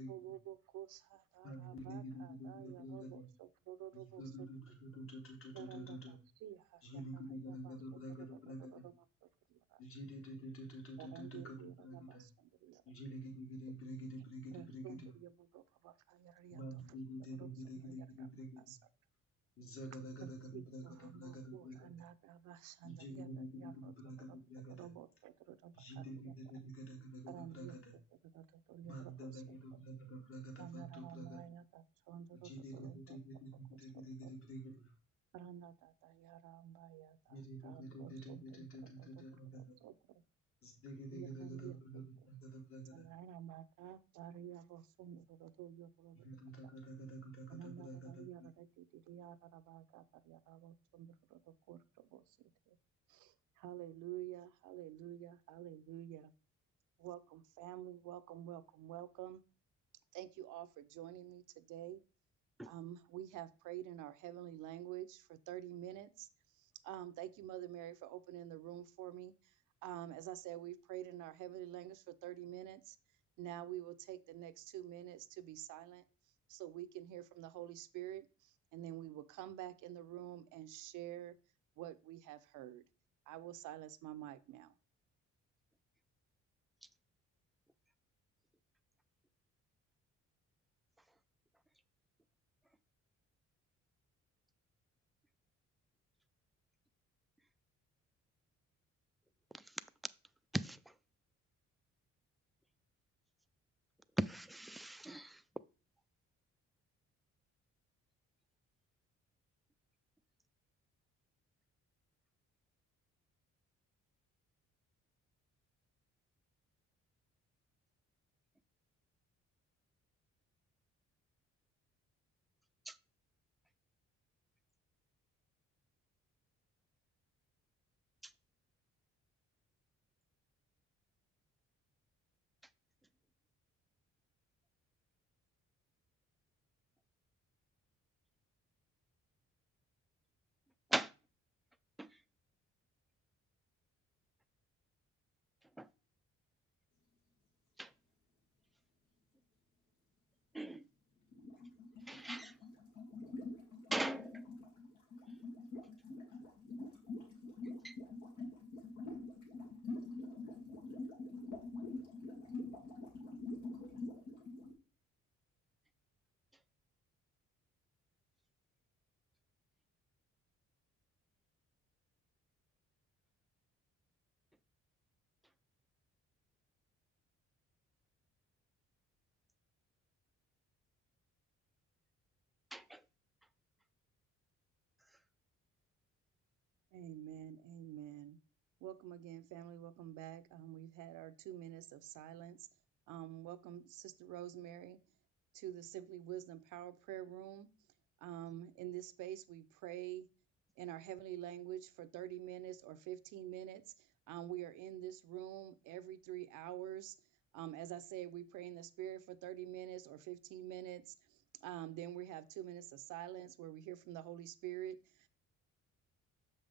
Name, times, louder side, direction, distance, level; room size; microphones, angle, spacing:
voice 1, 0.0-4.5 5.5-6.2 6.4-6.8 7.5-8.4 8.7-8.9 9.2-9.8 11.0-12.8 14.5-16.6 17.3-17.5 17.8-18.3 18.6-18.8 20.2-23.9 24.3-24.4 24.7-26.3 27.3-28.0 28.3-29.6 30.6-33.2 33.9-34.3 35.3-37.4 37.6-39.9 41.1-42.1 42.9-46.3 46.5-46.7 47.5-51.4 51.7-52.8 53.1-56.3 57.0-59.4 60.1-62.0 62.7-66.3 66.6-69.3 69.8-73.0 73.4-76.0 76.5-81.4 81.8-82.8 83.3-84.7 186.9-188.4 188.8-192.6 193.1-195.0 195.5-197.7 198.2-200.3 200.8-203.8 204.3-207.2 207.5-215.3, right 13 dB, 85° right, 0.6 m, -49 dB
voice 2, 1.4-3.3 3.9-6.2 6.8-8.8 9.8-12.2 12.9-15.1 16.5-18.6 19.6-21.9 22.8-24.9 25.7-27.9 28.8-31.4 32.3-34.9 37.3-39.8 40.6-43.1 46.2-48.5, right 1 dB, 45° left, 2.1 m, -49 dB
voice 3, 104.3-105.3 140.9-141.1 147.8-147.9 150.5-150.8 152.1-152.5 153.9-154.4 182.7-182.8, right 1 dB, ahead, 0.3 m, -39 dB
sound 1, 151.3-164.7, left 2 dB, 75° left, 2.5 m, -46 dB
7.2 x 5.4 x 3.4 m
cardioid pair, 90°, 30 cm